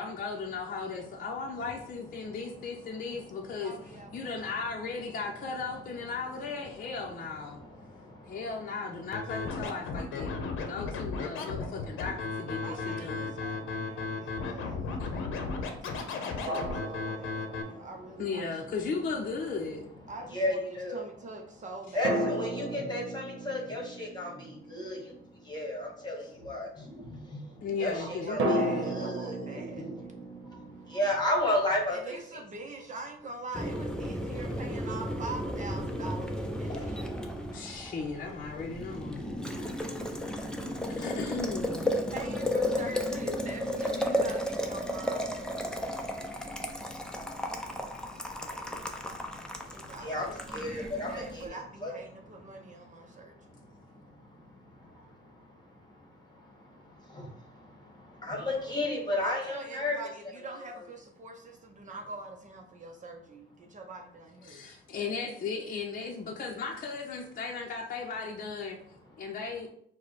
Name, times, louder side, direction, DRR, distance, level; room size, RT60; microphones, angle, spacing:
voice 1, 0.0-3.7 4.1-7.6 8.3-10.3 10.7-13.4 15.0-15.2 18.2-19.9 27.6-29.0 37.5-39.3 40.9-41.9 64.4-68.8 69.2-69.7, left 4 dB, 45° left, 0 dB, 0.7 m, -36 dB
voice 2, 2.8-3.2 3.5-4.4 6.1-6.4 6.8-9.0 9.8-12.0 12.6-17.9 18.2-18.3 20.2-21.1 21.9-25.1 25.4-28.6 28.8-32.2 36.7-36.9 46.2-46.8 47.1-51.5 51.8-51.9 54.8-55.0 56.6-60.0 60.5-60.8, left 1 dB, 20° left, -2 dB, 1.3 m, -36 dB
voice 3, 3.6-4.4 12.5-18.5 20.1-22.4 27.7-30.1 31.9-37.2 38.2-38.3 42.1-46.4 49.7-53.4 59.1-64.7, right 2 dB, 40° right, 4 dB, 0.7 m, -44 dB
Scratching (performance technique), 9.1-17.6, left 4 dB, 85° left, 0.8 m, -35 dB
sound 1, 16.5-18.0 22.0-25.7 28.4-31.1, right 1 dB, 80° right, 0.9 m, -34 dB
Boiling, 33.5-51.5, left 1 dB, 5° left, 0.6 m, -34 dB
4.8 x 2.2 x 4.1 m, 0.67 s
cardioid pair, 90°, 20 cm